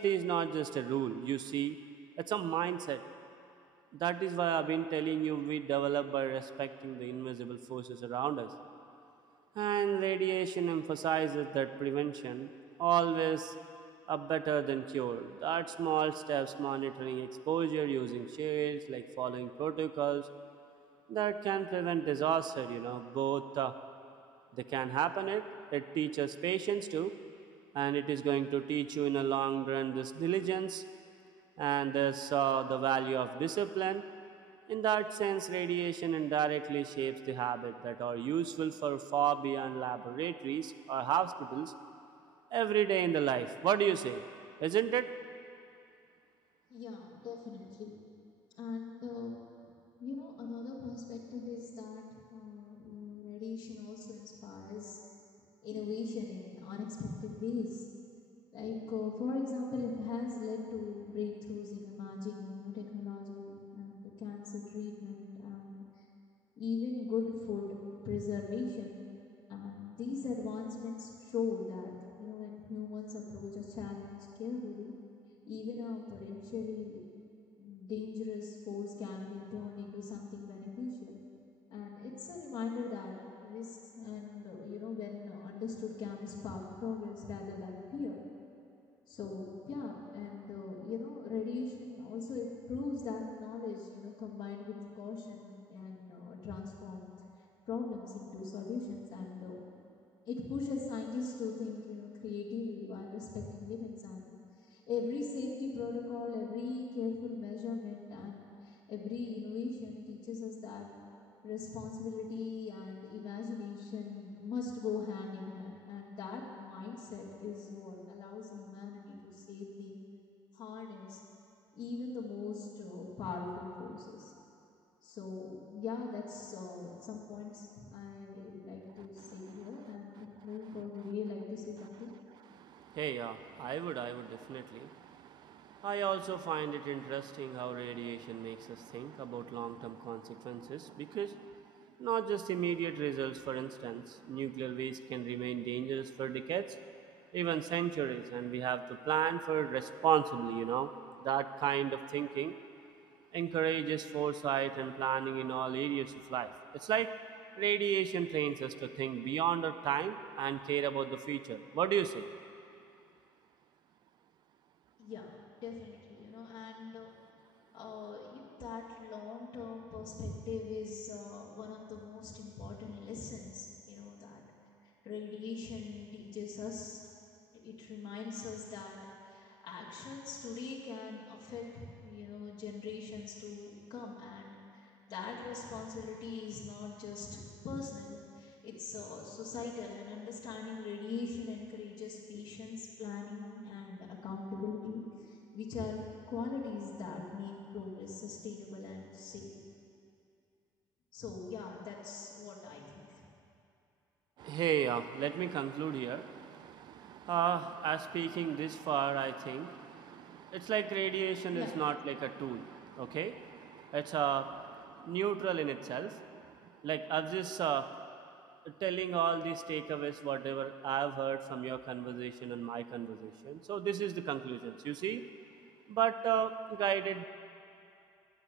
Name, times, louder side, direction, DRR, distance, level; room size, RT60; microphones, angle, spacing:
voice 1, 0.0-1.8 2.2-3.0 3.9-8.5 9.6-12.5 12.8-13.5 14.1-20.3 21.1-23.7 24.5-25.4 25.7-27.1 27.7-30.8 31.6-34.0 34.7-41.7 42.5-44.2 44.6-45.1 132.5-141.6 142.0-146.8 147.3-150.9 151.2-152.5 153.3-157.1 157.6-162.3 204.4-217.9 218.7-225.2 225.9-227.2, right 9 dB, 60° right, 13 dB, 0.5 m, -33 dB
voice 2, 46.7-48.0 48.6-49.3 50.0-52.0 52.3-55.0 55.6-57.9 58.5-66.0 66.6-67.7 68.0-69.0 69.5-71.9 72.2-74.9 75.5-77.0 77.6-81.2 81.7-88.2 89.1-97.1 97.7-99.6 100.3-110.9 111.4-120.0 120.5-121.2 121.7-124.3 125.0-132.1 165.0-167.1 167.7-174.4 174.8-177.0 177.6-196.0 196.3-199.5 201.1-203.3 211.5-211.8, left 5 dB, 55° left, -6 dB, 2.0 m, -41 dB
11.0 x 8.1 x 8.3 m, 2.6 s
cardioid pair, 120°, 8 cm